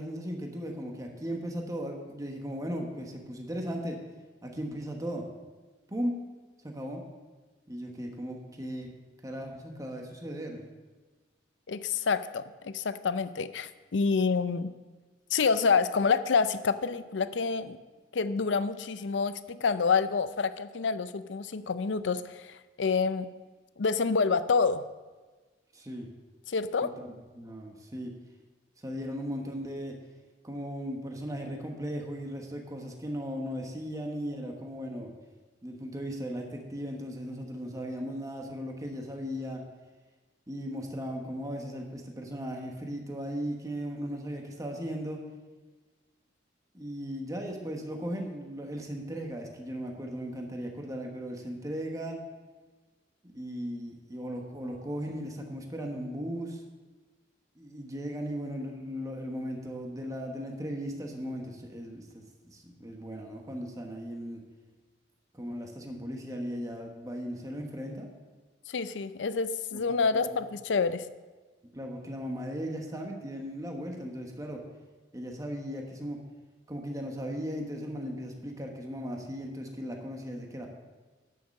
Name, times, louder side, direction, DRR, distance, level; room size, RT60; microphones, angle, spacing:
voice 1, 0.0-4.0 4.4-5.3 5.9-6.2 6.6-7.0 7.7-8.9 9.2-10.6 25.7-26.1 27.0-27.1 27.3-28.2 28.8-30.0 30.4-35.1 35.6-39.7 40.5-45.2 46.7-52.2 53.3-56.6 57.6-64.4 65.3-68.1 69.7-69.8 70.1-70.4 71.7-74.6 75.1-76.2 76.7-80.7, equal, 20° right, 2 dB, 1.2 m, -37 dB
voice 2, 11.7-14.7 15.3-17.8 18.1-23.3 23.8-24.9 26.5-26.9 68.7-71.1, left 5 dB, 90° left, 13 dB, 0.5 m, -28 dB
10.5 x 6.7 x 6.4 m, 1.3 s
head